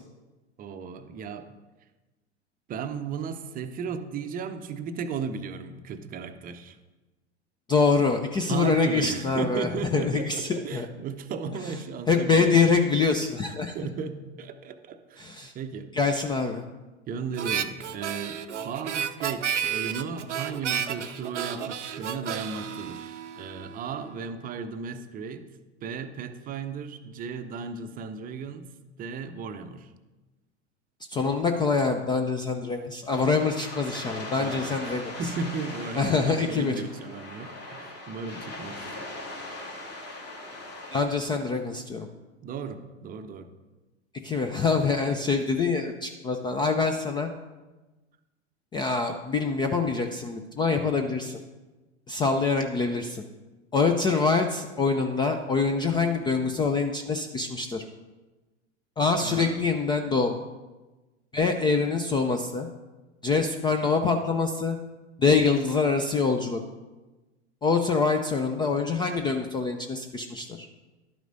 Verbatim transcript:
O ya, ben buna Sephiroth diyeceğim çünkü bir tek onu biliyorum, kötü karakter. Doğru. iki sıfır öne Hadi. geçtin abi. Tamamen Hep şansa B kaldım. diyerek biliyorsun. Peki. Gelsin abi. Gönderiyorum. Ee, Baldur's Gate oyunu hangi masaüstü rol yapma sistemine dayanmaktadır? Ee, A. Vampire the Masquerade, B. Pathfinder, C. Dungeons and Dragons, D. Warhammer. Sonunda kolay abi. Dungeons and Dragons. Ama Warhammer çıkmaz inşallah. Dungeons and Dragons. iki bir. Umarım çıkmaz. Dungeons and Dragons diyorum. Doğru. Doğru doğru. iki bir. Abi yani şey dedin ya çıkmaz ben. Ay ben sana ya bilmiyorum yapamayacaksın büyük ihtimal yapabilirsin. Sallayarak bilebilirsin. Outer Wilds oyununda oyuncu hangi döngüsel olayın içinde sıkışmıştır? A. Sürekli yeniden doğum. B. Evrenin soğuması. C. Süpernova patlaması. D. Yıldızlar arası yolculuk. Outer Wilds oyununda oyuncu hangi döngüsel olayın içine sıkışmıştır?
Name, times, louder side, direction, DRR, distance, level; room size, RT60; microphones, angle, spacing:
voice 1, 0.6-1.5 2.7-6.8 8.5-12.6 13.7-15.3 15.5-15.9 17.1-25.4 25.8-28.6 29.0-29.9 34.4-38.8 39.3-39.4 42.4-43.5 59.2-59.6, right 5 dB, 25° right, 9 dB, 0.7 m, -35 dB
voice 2, 7.7-10.9 11.7-11.8 12.1-13.8 15.2-15.5 15.9-16.6 31.1-35.1 36.0-36.7 40.9-42.1 44.2-47.3 48.7-51.4 52.1-53.2 53.7-57.8 59.0-60.4 61.3-62.7 63.2-64.8 65.2-66.6 67.6-70.7, left 4 dB, 15° left, 6 dB, 0.4 m, -25 dB
Harmonica, 17.4-23.8, right 8 dB, 85° right, 0.6 m, -32 dB
sound 1, 33.1-41.0, left 2 dB, 45° left, 2.4 m, -40 dB
12.0 x 9.1 x 2.6 m, 1.2 s
figure-of-eight pair, 90°, 35 cm